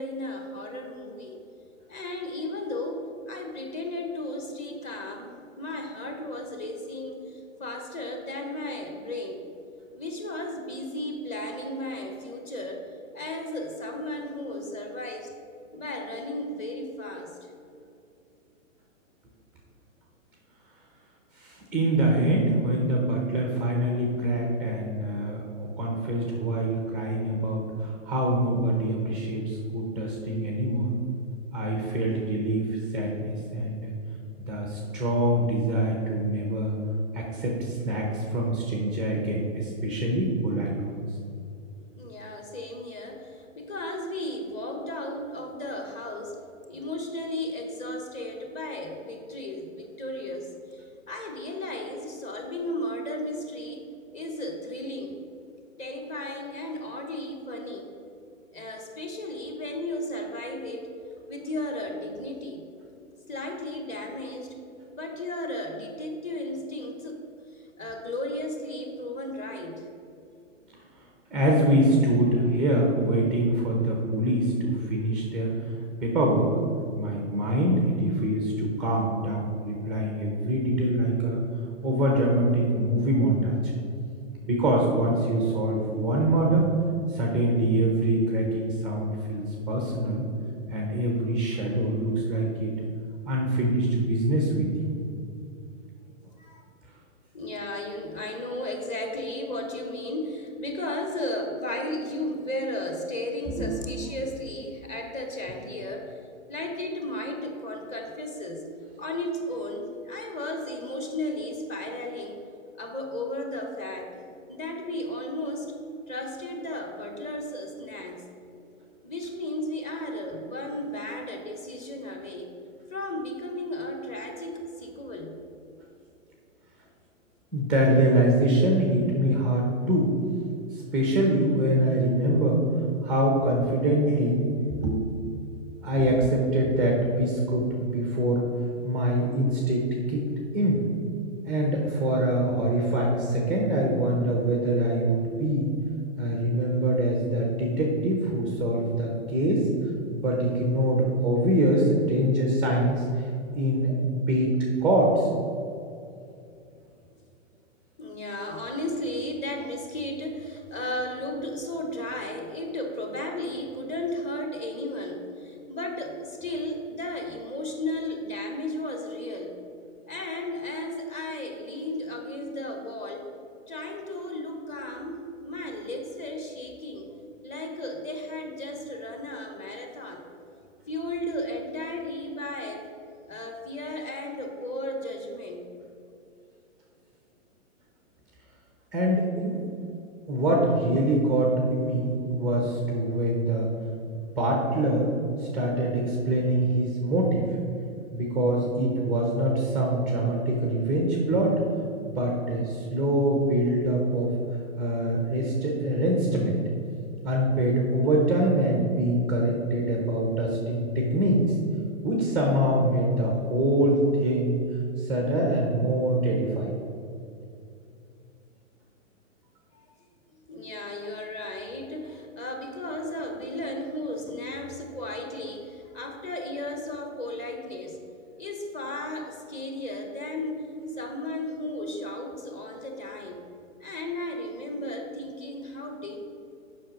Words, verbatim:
in a horror movie, and even though I pretended to stay calm, my heart was racing faster than my brain, which was busy planning my future as someone who survives by running very fast. In the end, when the butler finally cracked and uh, confessed while crying about how nobody appreciates good dusting anymore, I felt relief, sadness, and the strong desire to never accept snacks from stranger again, especially polite ones. Yeah, same here. Because we walked out of the house emotionally exhausted by victories, victorious. I realized solving a murder mystery is thrilling, terrifying, and oddly funny, uh, especially when you survive it with your uh, dignity slightly damaged, but your uh, detective instincts uh, gloriously proven right. As we stood here waiting for the police to finish their paperwork, my mind refused to calm down, replying every detail like a overdramatic movie montage. Because once you solve one murder, suddenly every cracking sound feels personal and every shadow looks like it unfinished business with you. Yeah, you, I know exactly what you mean because uh, while you were uh, staring suspiciously at the chandelier, like it might con- confesses on its own, I was emotionally spiraling over, over the fact that we almost trusted the butler's uh, snacks, which means we are uh, one bad decision away from becoming a tragic sequel. The realization hit me hard too, especially when I remember how confidently I accepted that biscuit before my instinct kicked in. And for a horrifying second, I wonder whether I would be uh, remembered as the detective who solved the case but ignored obvious danger signs in baked courts. Yeah, honestly, that biscuit uh, looked so dry, it probably couldn't hurt anyone. But still, the emotional damage was real. And as I leaned against the wall, trying to look calm, my legs were shaking like uh, they had just run a marathon, fueled entirely by uh, fear and poor judgment. And what really got me was to when the butler started explaining his motive because it was not some dramatic revenge plot but a slow build up of uh, rest- resentment, unpaid overtime, and being corrected about dusting techniques, which somehow made the whole thing sadder and more terrifying. Yeah, you're right. Uh, because a villain who snaps quietly after years of politeness is far scarier than someone who shouts all the time. And I remember thinking how, da-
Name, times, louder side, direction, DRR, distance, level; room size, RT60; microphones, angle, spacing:
voice 1, 0.0-1.4 1.9-9.4 9.9-15.3 15.7-17.4 42.0-46.4 46.7-53.9 54.1-55.2 55.8-57.9 58.5-60.9 61.3-62.6 63.3-64.6 64.9-67.2 67.5-69.9 96.4-96.6 97.3-106.2 106.5-108.6 109.0-112.4 112.8-114.2 114.5-115.7 116.1-118.2 119.0-122.5 122.9-125.4 158.0-169.5 170.1-173.3 173.7-177.1 177.4-180.3 180.9-182.9 183.3-185.7 219.7-219.9 220.5-228.0 228.4-230.7 230.9-233.4 233.8-236.2, left 1 dB, 15° left, 3 dB, 0.8 m, -34 dB
voice 2, 21.4-30.9 31.5-33.9 34.5-36.8 37.1-41.0 71.3-75.5 76.0-76.5 76.9-81.4 81.8-83.7 84.4-86.7 87.1-90.2 90.7-92.8 93.2-94.9 103.6-103.8 127.5-130.2 130.7-132.6 133.0-134.4 134.7-135.1 135.8-138.5 138.8-140.2 140.5-140.9 141.4-145.7 146.2-149.7 150.1-154.5 154.8-155.3 188.9-189.6 190.3-193.7 194.1-195.1 195.4-197.5 198.1-201.6 202.0-204.3 204.8-206.6 207.2-211.4 212.0-214.6 215.0-216.7, right 1 dB, ahead, 0 dB, 0.4 m, -24 dB
7.5 x 5.7 x 5.1 m, 2.6 s
hypercardioid pair, 135°, 40 cm